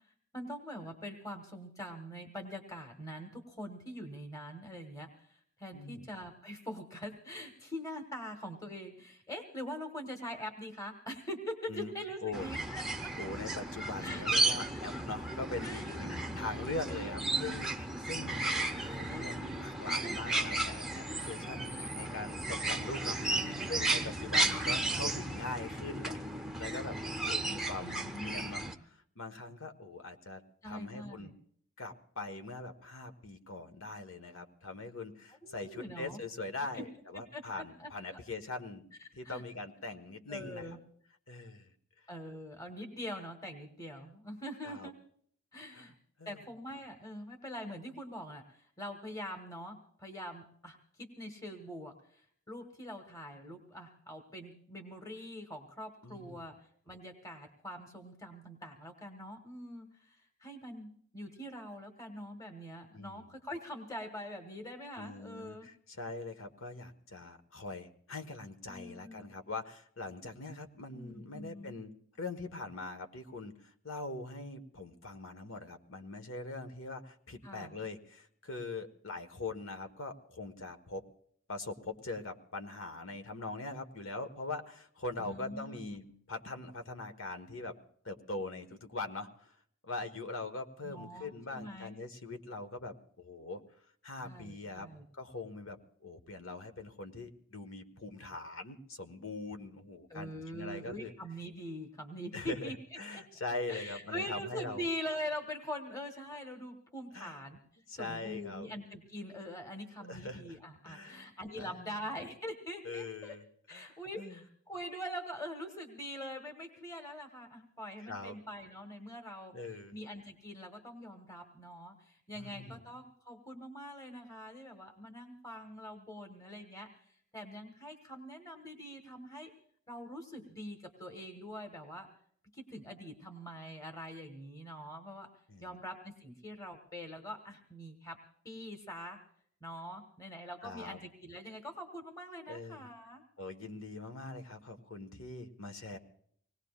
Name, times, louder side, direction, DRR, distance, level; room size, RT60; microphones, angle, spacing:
voice 1, 0.3-13.1 14.0-14.8 15.6-16.2 16.9-17.6 19.0-20.2 21.7-21.9 23.3-24.2 24.9-25.1 27.8-28.7 30.6-31.3 35.4-36.2 36.7-36.8 37.3-38.2 39.0-39.4 40.3-40.8 42.1-44.9 45.5-45.9 46.2-52.2 52.5-56.5 56.9-65.7 68.7-69.3 70.9-71.7 77.4-77.7 85.2-86.1 90.8-91.9 94.2-95.1 100.1-102.8 103.1-103.2 103.7-107.6 107.9-113.4 113.7-119.5 119.9-129.5 129.9-132.1 132.5-135.3 135.6-138.2 138.4-139.2 139.6-143.2, equal, 15° left, 5 dB, 1.4 m, -44 dB
voice 2, 5.7-6.1 11.7-11.9 12.2-12.4 13.2-23.2 23.7-26.2 26.6-27.0 27.3-28.6 29.1-31.3 31.8-40.6 41.3-41.7 44.6-44.9 45.7-45.9 46.2-46.4 56.0-56.4 62.9-63.2 65.0-71.9 72.2-81.0 81.5-86.0 86.3-87.8 88.0-89.5 89.8-93.6 94.0-94.9 95.1-101.1 102.3-104.8 107.1-107.4 107.9-108.7 110.1-110.6 110.8-111.3 111.6-112.0 112.8-114.4 118.0-118.3 119.5-120.0 122.3-122.8 135.5-135.7 140.6-141.0 142.5-142.9 143.4-146.0, left 3 dB, 75° left, 8 dB, 1.4 m, -42 dB
sound 1, 12.3-28.7, right 2 dB, 5° right, 0.8 m, -34 dB
25.0 x 19.0 x 2.4 m, 0.63 s
head